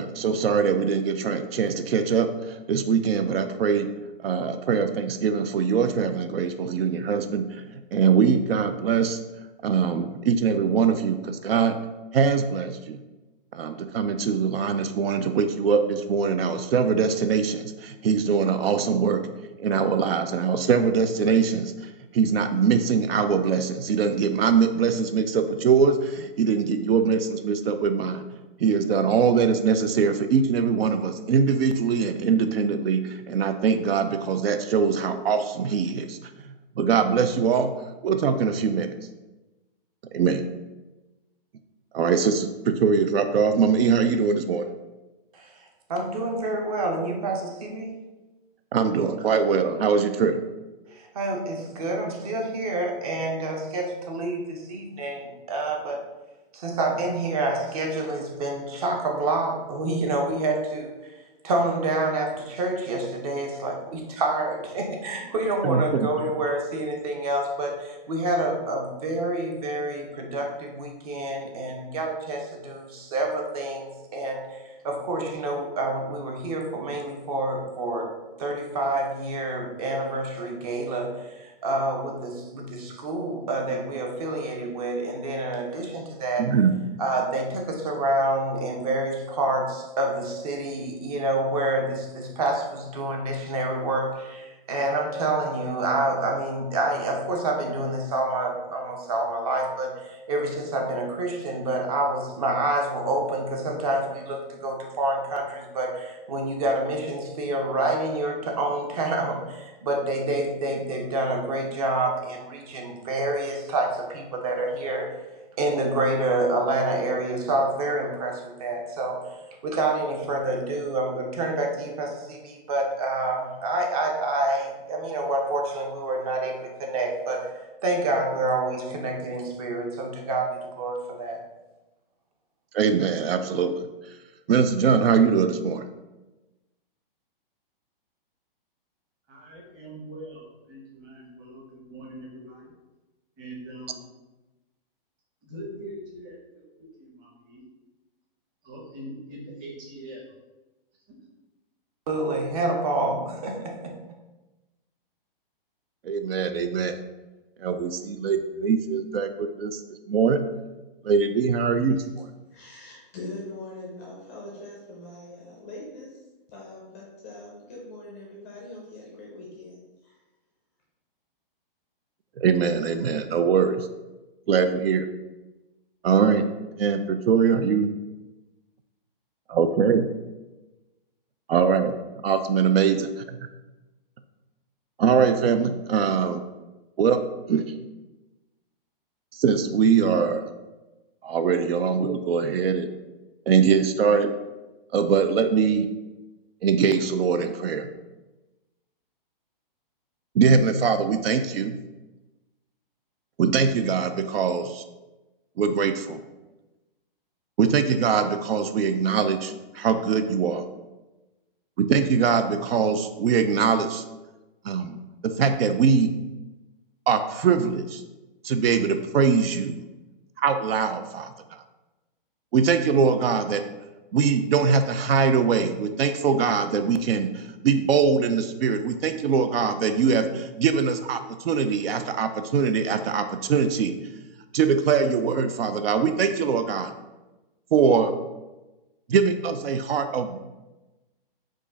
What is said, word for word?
So sorry that we didn't get a chance to catch up this weekend, but I pray uh, a prayer of thanksgiving for your traveling grace, both you and your husband. And we, God bless um, each and every one of you, because God has blessed you um, to come into the line this morning, to wake you up this morning. Our several destinations, he's doing an awesome work in our lives. And our several destinations, he's not missing our blessings. He doesn't get my blessings mixed up with yours. He didn't get your blessings mixed up with mine. He has done all that is necessary for each and every one of us, individually and independently. And I thank God, because that shows how awesome he is. But God bless you all. We'll talk in a few minutes. Amen. All right, Sister Pretoria dropped off. Mama E, how are you doing this morning? I'm doing very well. And you, Pastor Stevie? I'm doing quite well. How was your trip? Um, it's good. I'm still here and uh, scheduled to leave this evening. Uh, but since I've been here, our schedule has been chock-a-block. We, you know, we had to tone them down after church yesterday. It's like we tired. We don't want to go anywhere or see anything else. But we had a, a very, very productive weekend and got a chance to do several things. And of course, you know, uh, we were here for mainly for for thirty-five year anniversary gala uh, with this with the school uh, that we're affiliated with, and then in addition to that, uh, they took us around in various parts of the city, you know, where this this pastor was doing missionary work. And I'm telling you, I I mean, I of course I've been doing this all my almost all my life, but ever since I've been a Christian, but I was, my eyes were open, because sometimes we look to go to foreign countries, but when you got a missions field right in your t- own town, but they, they, they, they've done a great job in reaching various types of people that are here in the greater Atlanta area, so I was very impressed with that. So without any further ado, I'm going to turn it back to you, Pastor C B, but uh, I, I, I, I mean, you know, unfortunately we were not able to connect, but thank God we're always connected in spirit, so to God be the glory for that. Amen, absolutely. Minister John, how are you doing this morning? I am well, thanks for asking. Good morning, everybody. And um, good year to that. Good weekend, Mama E. Up in, in the A T L. Absolutely, had a ball. Amen, amen. And we see Lady Denisha is back with us this morning. Lady D, how are you this morning? Good morning. I apologize for my uh, lateness, uh, but uh, good morning, everybody. Hope you had a great weekend. Amen, amen. No worries. Glad to hear. All right. And Pretoria, are you okay? All right. Awesome and amazing. All right, family. Um, well, since we are already on, we'll go ahead and, and get started. Uh, but let me engage the Lord in prayer. Dear Heavenly Father, we thank you. We thank you, God, because we're grateful. We thank you, God, because we acknowledge how good you are. We thank you, God, because we acknowledge um, the fact that we are privileged to be able to praise you out loud, Father God. We thank you, Lord God, that we don't have to hide away. We're thankful, God, that we can be bold in the spirit. We thank you, Lord God, that you have given us opportunity after opportunity after opportunity to declare your word, Father God. We thank you, Lord God, for giving us a heart of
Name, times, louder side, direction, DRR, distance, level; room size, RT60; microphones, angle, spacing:
voice 1, 0.0-3.9 4.2-7.5 7.9-9.2 9.6-11.8 12.1-13.0 13.5-19.2 19.6-21.7 22.1-28.2 28.6-36.2 36.8-37.7 38.0-38.9 40.1-40.4 41.9-44.7 48.7-50.4 65.6-66.1 86.4-86.7 132.7-133.9 134.5-135.9 156.0-157.0 157.6-159.8 160.1-160.5 161.0-162.0 172.4-173.9 174.5-175.1 176.0-176.5 176.8-177.9 179.6-180.0 181.5-181.9 182.2-183.4 185.0-186.4 187.0-187.2 187.5-187.7 189.3-190.4 191.2-192.9 193.5-194.3 194.9-195.9 196.6-197.9 200.4-201.8 203.4-204.8 205.6-206.2 207.6-210.6 211.8-214.0 214.6-215.0 215.2-216.1 217.1-218.0 218.4-219.8 220.4-221.3 222.5-223.6 224.1-233.9 234.5-236.9 237.7-238.1 239.1-240.4, right 6 dB, 85° right, 9 dB, 0.5 m, -22 dB
voice 2, 45.9-48.0 50.9-56.1 56.5-60.9 61.4-78.1 78.4-86.5 87.0-115.1 115.6-119.2 119.6-127.5 127.8-131.4 152.1-154.1, right 2 dB, 40° right, 2 dB, 0.7 m, -27 dB
voice 3, 139.3-142.7 143.4-144.1 145.4-146.7 147.0-147.6 148.6-150.2, right 1 dB, 20° right, -4 dB, 1.1 m, -42 dB
voice 4, 162.5-170.2, left 2 dB, 15° left, -3 dB, 0.4 m, -42 dB
4.7 x 2.4 x 3.9 m, 1.1 s
hypercardioid pair, 160°, 29 cm